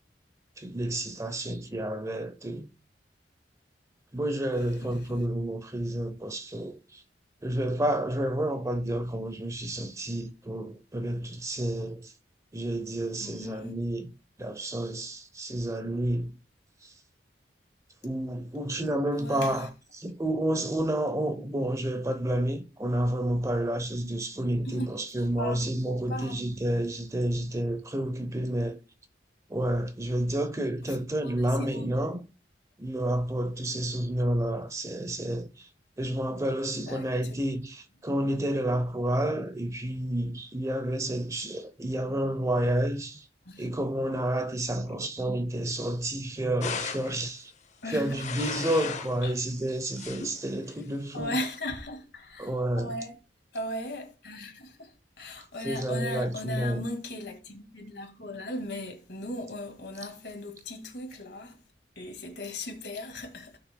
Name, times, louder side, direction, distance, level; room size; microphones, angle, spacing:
voice 1, 0.6-2.7 4.1-7.0 7.4-12.1 12.5-14.1 14.4-16.4 16.8-16.9 18.0-19.7 20.0-28.8 29.5-32.2 32.8-35.7 36.0-43.2 43.6-47.5 47.9-51.4 52.4-53.0 55.6-56.8, right 1 dB, 15° right, 0.7 m, -30 dB
voice 2, 4.8-5.3 13.2-13.8 19.2-19.7 24.6-24.9 25.2-26.3 30.8-31.0 31.2-31.9 36.9-37.3 43.5-43.7 44.9-45.0 47.8-48.2 49.2-49.4 51.1-53.1 53.5-61.6 62.0-63.6, left 1 dB, 65° left, 2.0 m, -38 dB
sound 1, 46.6-47.2 47.9-49.2 49.7-50.4 51.2-51.6, left 5 dB, 40° left, 0.8 m, -36 dB
16.5 x 6.1 x 2.2 m
head